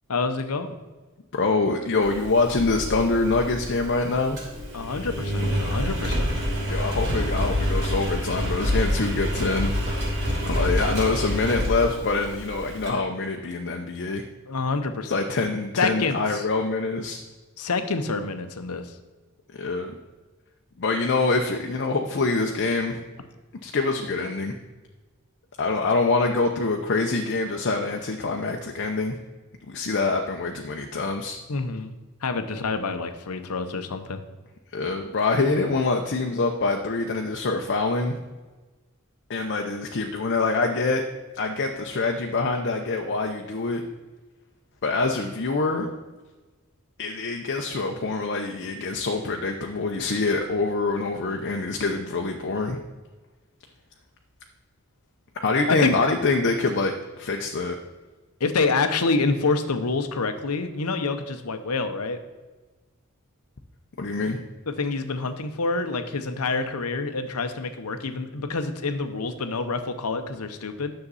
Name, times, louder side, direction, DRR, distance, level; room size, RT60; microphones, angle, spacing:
voice 1, 0.1-0.8 4.7-6.3 14.5-15.2 15.8-16.5 17.6-18.9 31.5-31.9 32.2-34.2 55.7-55.9 58.4-62.2 64.7-70.9, left 3 dB, 85° left, 8 dB, 0.8 m, -27 dB
voice 2, 1.3-4.4 6.7-9.7 10.4-14.2 15.1-17.2 19.6-19.9 20.8-23.0 23.6-24.5 25.6-29.2 29.7-31.4 34.7-38.2 39.3-41.0 41.3-43.8 44.8-45.9 47.0-52.8 55.4-57.8 64.0-64.4, left 3 dB, 55° left, 2 dB, 0.7 m, -25 dB
Engine, 2.0-12.9, equal, 55° right, 2.8 m, -27 dB
9.9 x 6.7 x 4.1 m, 1.2 s
head